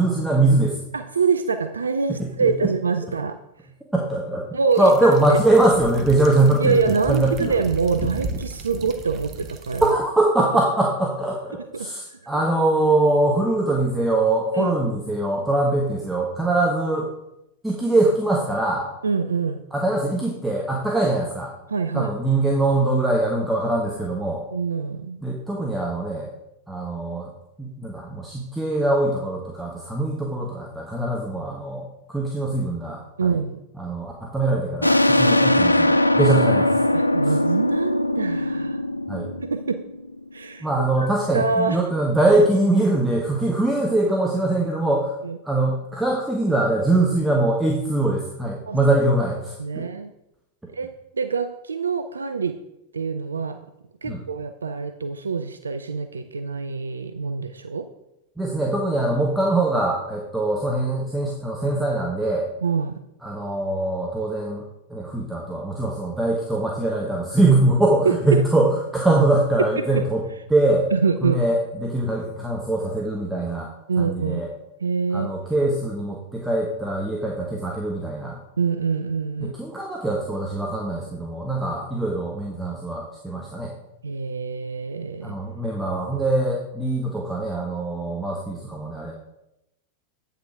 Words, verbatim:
純粋な水です。あ、そうでしたか。大変失礼いたしました。もうまあでも間違えますよね。べちゃべちゃになってる。いやいや、何十年も大気すごって思ってたから。あのー、フルートにせよ、ホルンにせよ、トランペットにせよ、必ず息で吹きますから、うんうん、当たり前です。息ってあったかいじゃないですか。はいはい、多分人間の温度ぐらいやるんかわからんですけども、うん、で特にあのね、あのー、なんだ、もう湿気が多いところとか、あと寒いところとかだったら必ずもうあの空気中の水分が、うん、はい、あの温められてから、べちゃべちゃになります。はい。まあ、あの確かに唾液に見えるんで不衛生かもしれませんけども、あの科学的には純粋なもう エイチツーオー です。はい、混ざりようないです。ね、えで楽器の管理っていうのは結構やっぱりあれとお掃除したりしなきゃいけないもんでしょうですね。特にあの木管の方が、えっと、その辺繊あの繊細なんで、うん、あの当然。吹いた後はもちろんその唾液と間違えられた水分をえっと缶の中から全部取ってこれでできる限り乾燥させるみたいな感じで、うん、あのケースに持って帰ったら家帰ったらケース開けるみたいな、うんうんうん、で金管楽器はちょっと私分かんないですけども、なんかいろいろメンテナンスはしてましたね。へあのメンバーはほんでリードとかね、あのマウスピースとかもね、あれ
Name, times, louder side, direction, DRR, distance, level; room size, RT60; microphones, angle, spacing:
voice 1, 0.0-0.8 2.1-2.5 3.9-4.4 4.8-7.5 9.8-17.1 17.6-18.9 19.7-21.5 21.9-24.4 25.2-26.3 26.7-27.3 27.6-33.4 33.7-36.7 37.2-37.4 39.1-39.3 40.6-45.1 45.4-49.9 54.0-54.2 58.4-62.5 63.2-64.6 64.9-70.9 71.2-73.7 74.0-74.5 75.1-78.4 79.4-83.7 85.2-89.1, right 2 dB, 5° right, -2 dB, 1.2 m, -22 dB
voice 2, 0.9-3.4 4.5-4.9 5.3-5.4 6.6-9.9 11.8-11.9 14.5-14.7 19.0-19.6 21.7-22.1 24.5-25.2 33.2-33.6 36.9-38.8 39.5-39.8 40.3-40.7 41.0-41.1 41.3-41.8 45.2-45.4 48.7-48.8 49.6-50.1 50.7-52.5 52.9-53.6 54.0-57.9 62.6-62.9 68.3-68.4 70.9-71.4 73.9-74.4 74.8-75.3 78.6-79.5 84.0-85.3, right 5 dB, 75° right, 9 dB, 0.4 m, -25 dB
sound 1, 4.7-9.9, right 4 dB, 35° right, 0.9 m, -34 dB
sound 2, 34.8-40.1, left 1 dB, 85° left, 0.3 m, -20 dB
8.6 x 5.6 x 4.8 m, 0.88 s
figure-of-eight pair, 90°, 0 cm